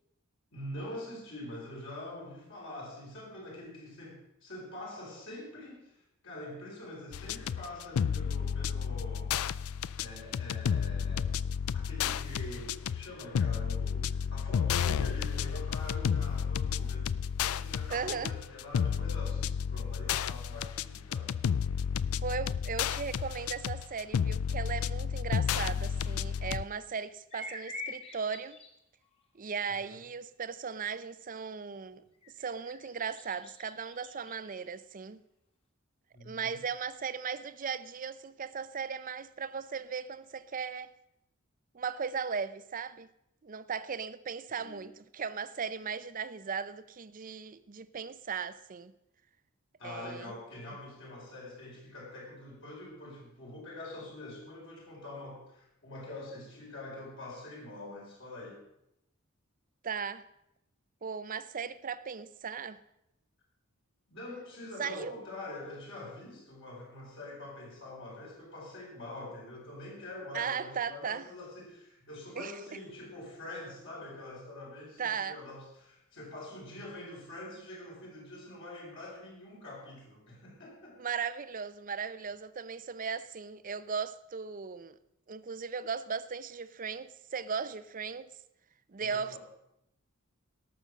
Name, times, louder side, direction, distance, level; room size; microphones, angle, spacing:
voice 1, 0.5-6.0 6.2-9.4 9.9-11.3 11.7-17.1 17.5-21.4 29.8-30.0 36.1-36.6 44.5-44.9 49.8-58.6 64.1-81.0 89.0-89.4, left 1 dB, 60° left, 4.7 m, -45 dB
sound 1, 7.1-26.6, left 7 dB, 75° left, 0.4 m, -32 dB
voice 2, 17.9-18.3 22.2-28.6 29.3-32.0 32.4-35.2 36.2-40.9 41.7-43.1 43.4-48.9 49.8-50.3 59.8-60.2 61.0-62.8 64.8-65.1 70.3-71.3 72.4-72.8 75.0-75.4 81.0-84.9 85.3-88.3 88.9-89.4, right 6 dB, 40° right, 0.6 m, -37 dB
sound 2, 27.3-28.8 32.2-34.8, left 2 dB, 25° left, 1.9 m, -45 dB
18.0 x 6.9 x 6.3 m
head